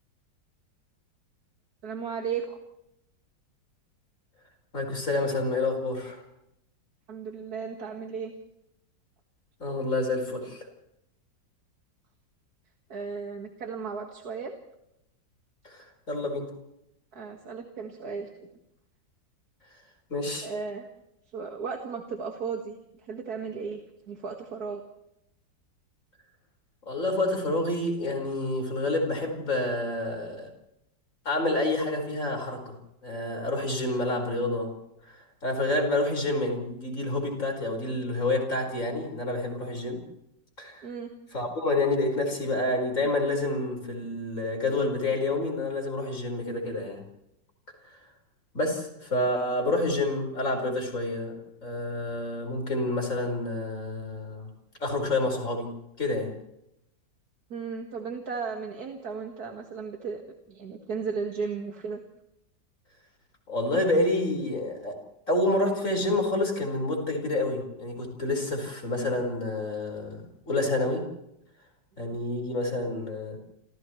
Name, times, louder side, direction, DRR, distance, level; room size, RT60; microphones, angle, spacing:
voice 1, 1.8-2.6 7.1-8.3 12.9-14.5 17.1-18.5 20.4-20.9 21.3-24.8 40.8-41.1 57.5-60.2 60.5-62.0, right 5 dB, 55° right, 3 dB, 2.3 m, -35 dB
voice 2, 4.7-6.2 9.6-10.6 15.6-16.5 20.1-20.5 26.9-30.5 31.3-32.8 33.0-34.7 35.1-40.0 40.6-40.9 41.3-47.0 47.8-48.0 48.5-54.5 54.8-55.7 56.0-56.3 63.5-65.0 65.3-71.1 72.0-73.4, left 2 dB, 40° left, 2 dB, 5.6 m, -28 dB
29.5 x 28.0 x 3.3 m, 0.82 s
omnidirectional pair, 2.0 m